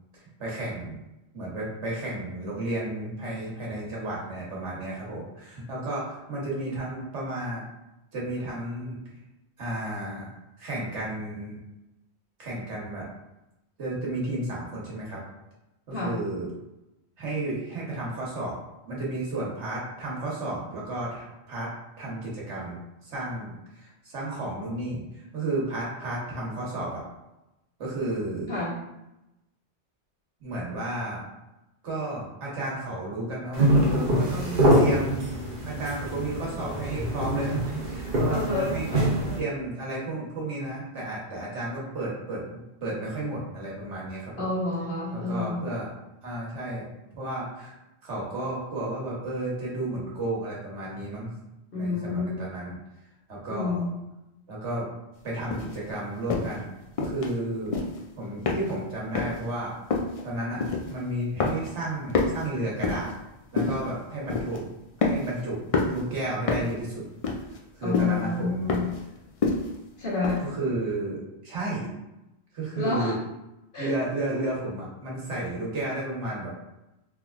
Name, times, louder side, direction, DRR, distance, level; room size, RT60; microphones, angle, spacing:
voice 1, 0.4-1.0 1.3-7.6 8.1-9.0 9.6-11.6 12.4-13.1 13.8-15.2 15.9-16.5 17.2-18.5 18.9-25.0 25.3-27.0 27.8-28.5 30.4-31.2 31.8-35.4 35.7-38.9 39.2-42.5 42.8-44.5 45.1-45.9 46.2-46.9 47.1-47.8 48.0-51.3 51.7-52.8 53.3-53.9 54.5-54.9 55.2-56.7 57.0-57.8 58.2-59.7 60.2-60.6 60.9-63.1 63.5-64.7 65.0-65.6 65.9-67.0 67.7-68.8 70.4-71.9 72.5-73.2 73.8-76.5, right 2 dB, 85° right, -4 dB, 1.4 m, -32 dB
sound 1, 33.5-39.4, right 1 dB, 50° right, 0.9 m, -24 dB
voice 2, 38.3-39.4 44.4-45.6 51.7-52.5 53.5-53.9 67.8-68.9 70.0-70.4 72.8-73.2 73.7-73.9, left 3 dB, 50° left, -6 dB, 1.2 m, -29 dB
sound 2, 55.5-55.8 56.3-56.6 57.0-57.3 57.7-58.0 58.5-58.9 59.2-59.4 59.9-60.2 60.6-61.1 61.4-61.8 62.1-63.1 63.6-63.9 64.3-64.6 65.0-65.4 65.7-66.0 66.5-66.8 67.2-67.7 67.9-68.2 68.7-69.0 69.4-69.8 70.2-70.4, left 3 dB, 65° left, 0.3 m, -27 dB
3.5 x 2.9 x 2.4 m, 0.93 s
omnidirectional pair, 1.2 m